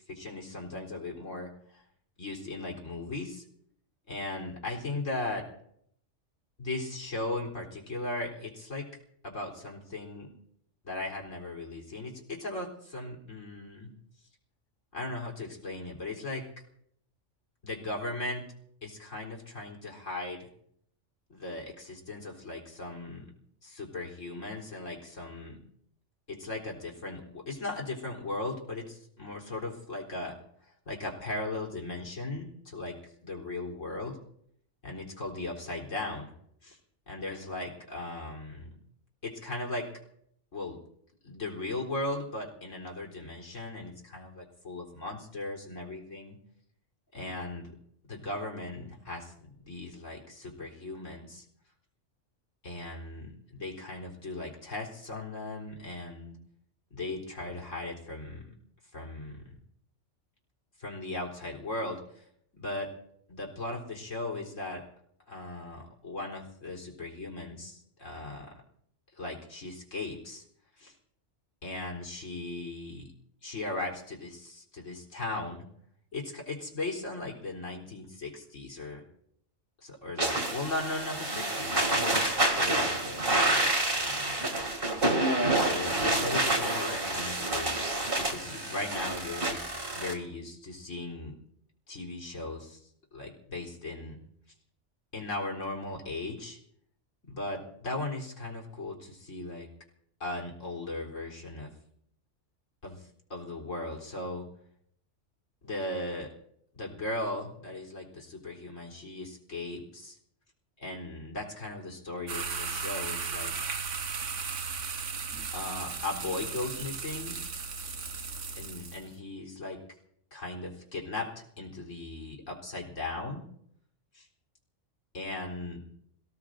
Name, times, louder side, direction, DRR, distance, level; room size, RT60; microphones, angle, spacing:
voice 1, 0.1-1.8 2.2-3.4 4.1-5.4 6.6-8.9 9.2-10.3 10.8-13.9 14.9-16.4 17.6-18.4 18.8-20.5 21.3-23.3 23.6-25.6 26.3-33.0 33.2-34.2 34.8-36.3 36.6-36.8 37.1-38.7 39.2-39.9 40.5-40.8 41.2-46.4 47.1-47.7 48.1-51.4 52.6-56.4 56.9-58.5 58.9-59.5 60.8-62.3 62.5-62.9 63.3-64.8 65.3-68.5 69.2-70.4 70.8-70.9 71.6-73.1 73.4-75.6 76.1-79.0 79.8-82.1 82.5-84.7 85.6-87.8 88.2-89.6 89.9-91.4 91.9-92.8 93.1-94.2 95.1-96.6 97.3-99.7 100.2-101.7 102.8-104.5 105.6-106.3 106.7-110.2 110.8-113.5 115.5-117.4 118.6-119.8 120.3-123.4 124.1-124.3 125.1-125.8, left 2 dB, 90° left, -1 dB, 4.1 m, -37 dB
sound 1, 80.2-90.1, right 2 dB, 45° right, 2.8 m, -28 dB
sound 2, 112.3-119.1, right 5 dB, 80° right, 1.5 m, -36 dB
27.5 x 17.0 x 2.6 m, 0.70 s
omnidirectional pair, 1.3 m